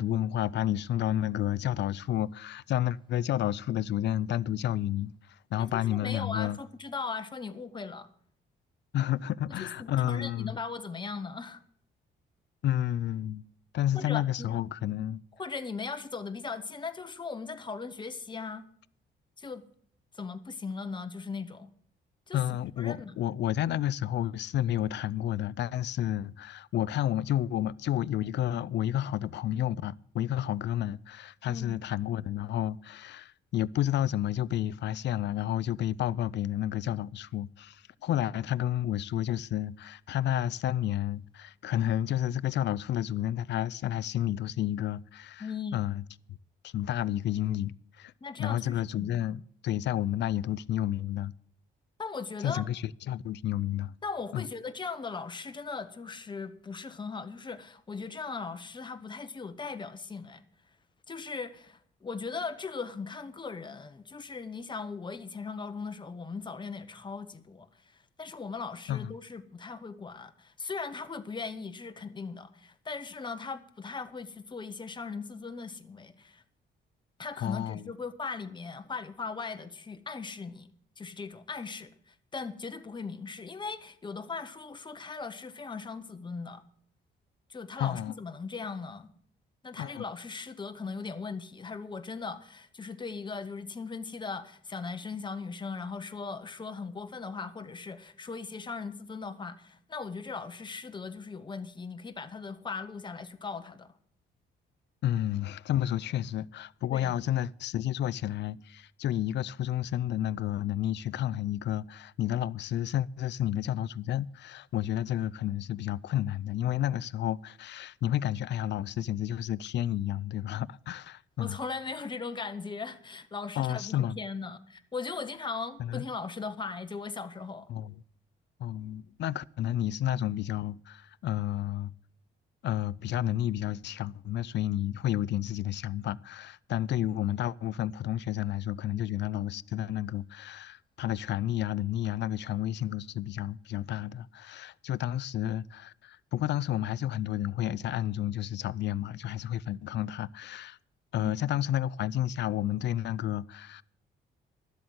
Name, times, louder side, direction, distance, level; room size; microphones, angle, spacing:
voice 1, 0.0-6.6 8.9-10.5 12.6-13.5 13.7-15.2 22.3-45.5 45.7-46.0 46.6-48.1 48.4-51.3 52.4-53.9 54.3-54.5 68.9-69.1 77.4-77.9 87.8-88.1 89.8-90.0 105.0-121.6 123.6-124.2 125.8-126.0 127.7-127.9 128.6-131.9 132.6-150.8 151.1-153.8, left 12 dB, 60° left, 0.4 m, -31 dB
voice 2, 5.6-8.1 9.5-11.6 13.9-14.5 15.4-18.7 19.4-19.6 20.1-21.7 22.3-23.2 31.5-31.8 45.4-45.8 48.2-49.1 52.0-52.6 54.0-60.4 61.1-76.4 77.2-80.7 81.0-86.6 87.5-89.1 89.6-103.9 106.9-107.1 121.4-127.7 151.2-151.3, left 4 dB, 25° left, 1.0 m, -39 dB
12.0 x 7.9 x 7.7 m
cardioid pair, 90°, 20 cm